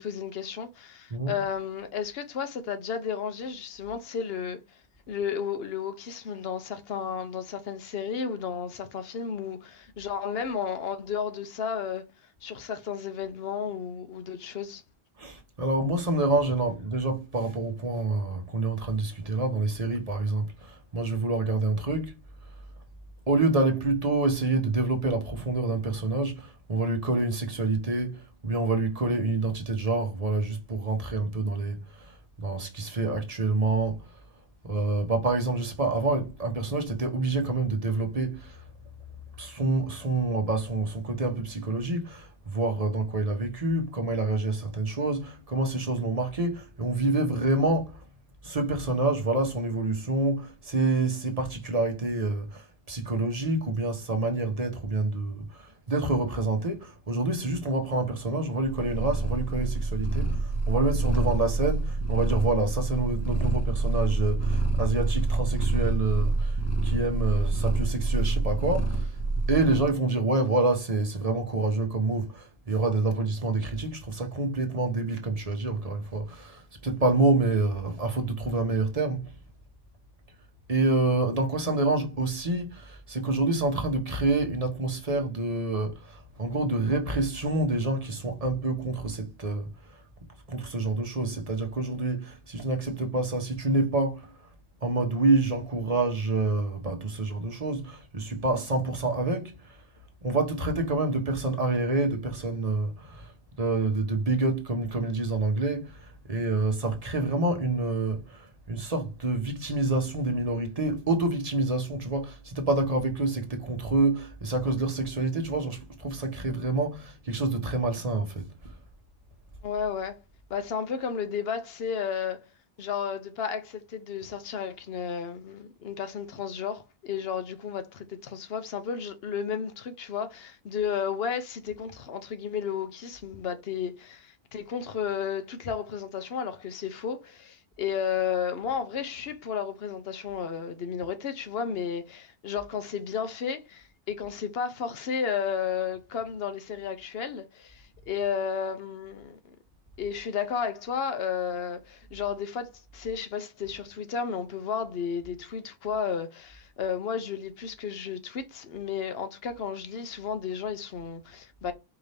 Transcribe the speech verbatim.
poser une question. Mhm. Euh, est-ce que toi, ça t'a déjà dérangé justement, tu sais, le, le, ho- le wokisme dans certains, dans certaines séries ou dans certains films ou genre même en, en dehors de ça, euh, sur certains événements ou, ou d'autres choses? Alors moi ça me dérange énorme. Déjà par rapport au point euh, qu'on est en train de discuter là, dans les séries par exemple, moi je vais vouloir regarder un truc. Au lieu d'aller plutôt essayer de développer la profondeur d'un personnage, on va lui coller une sexualité, ou bien on va lui coller une identité de genre, voilà, juste pour rentrer un peu dans les, dans ce qui se fait actuellement. Euh, bah, par exemple, je sais pas, avant, un personnage, tu étais obligé quand même de développer son, son, bah, son, son côté un peu psychologique, voir euh, dans quoi il a vécu, comment il a réagi à certaines choses, comment ces choses l'ont marqué. Et on vivait vraiment ce personnage, voilà, son évolution, ses, ses particularités euh, psychologiques, ou bien sa manière d'être, ou bien de, d'être représenté. Aujourd'hui, c'est juste on va prendre un personnage, on va lui coller une race, on va lui coller une sexualité, on va le mettre sur le devant de la scène, on va dire voilà, ça c'est no- notre nouveau personnage euh, asiatique, transsexuel, euh, qui aime euh, sapiosexuel, je sais pas quoi. Et les gens ils vont dire ouais voilà c'est c'est vraiment courageux comme move. Il y aura des applaudissements, des critiques. Je trouve ça complètement débile comme tu as dit encore une fois. C'est peut-être pas le mot mais euh, à faute de trouver un meilleur terme. Et euh, dans quoi ça me dérange aussi, c'est qu'aujourd'hui c'est en train de créer une atmosphère de en gros de répression des gens qui sont un peu contre cette euh, contre ce genre de choses. C'est-à-dire qu'aujourd'hui si tu n'acceptes pas ça, si tu n'es pas en mode oui, j'encourage euh, bah, tout ce genre de choses. Je ne suis pas cent pour cent avec. On va te traiter quand même de personnes arriérées, de personnes euh, de, de, de bigot, comme, comme ils disent en anglais. Et euh, ça crée vraiment une, euh, une sorte de victimisation des minorités, auto-victimisation, tu vois. Si t'es pas d'accord avec eux, c'est que tu es contre eux, et c'est à cause de leur sexualité, tu vois. Genre, je, je trouve que ça crée vraiment quelque chose de très malsain, en fait. Ouais, ouais. Bah, c'est un peu comme le débat, tu sais, euh, genre euh, de pas accepter de sortir avec une, euh, une personne transgenre. Et genre, du coup, on va te traiter de transphobe. C'est un peu le, le même truc, tu vois. De, euh, ouais, si t'es contre, entre guillemets, le wokisme, bah, t'es, t'es contre euh, toute la représentation, alors que c'est faux. Et euh, moi, en vrai, je suis pour la représentation euh, des minorités, tu vois, mais genre quand c'est bien fait et quand c'est pas forcé euh, comme dans les séries actuelles. Et, euh, et je suis d'accord avec toi. Euh, genre, des fois, tu sais, je sais pas si c'était sur Twitter, mais on peut voir des, des tweets ou quoi. Euh, euh, moi, je lis plus que je tweete, mais en tout cas, quand je lis, souvent des gens, ils sont, bah,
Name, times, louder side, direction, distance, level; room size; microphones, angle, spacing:
voice 1, 0.0-4.6 5.1-12.1 12.4-14.8 119.6-120.2 120.5-122.5 122.8-149.6 150.0-161.7, left 7 dB, 75° left, 0.9 m, -33 dB
voice 2, 1.1-1.5 15.2-22.2 23.3-32.1 32.4-34.0 34.6-38.6 39.4-48.0 48.4-66.6 66.8-69.1 69.5-79.3 80.7-89.7 90.5-94.3 94.8-99.5 100.2-103.3 103.6-118.5, right 2 dB, 40° right, 1.0 m, -27 dB
Purr, 58.6-69.9, right 3 dB, 15° left, 0.9 m, -27 dB
4.7 x 2.7 x 3.3 m
omnidirectional pair, 1.1 m